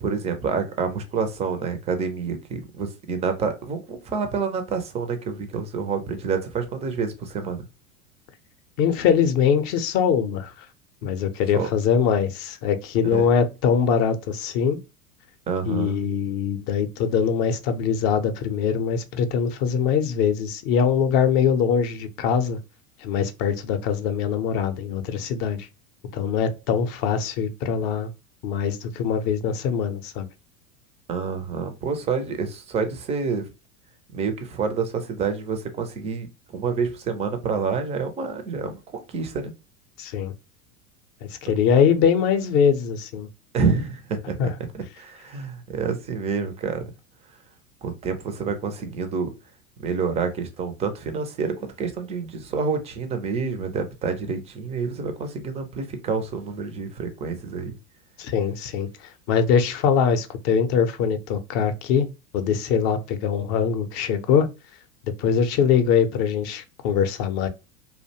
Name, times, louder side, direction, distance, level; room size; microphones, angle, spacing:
voice 1, 0.0-7.7 11.5-11.7 13.0-13.3 15.5-16.0 31.1-33.5 34.1-36.3 36.5-39.5 43.5-46.8 47.8-49.3 49.8-57.8, right 5 dB, 15° right, 0.3 m, -28 dB
voice 2, 8.8-10.5 11.0-14.8 15.6-22.6 23.0-25.7 26.1-28.1 28.4-30.3 40.0-40.3 41.4-43.3 44.4-44.5 58.2-58.9 59.3-62.1 62.3-64.5 65.2-67.5, left 7 dB, 45° left, 0.5 m, -22 dB
2.5 x 2.1 x 2.7 m
hypercardioid pair, 95°, 45 cm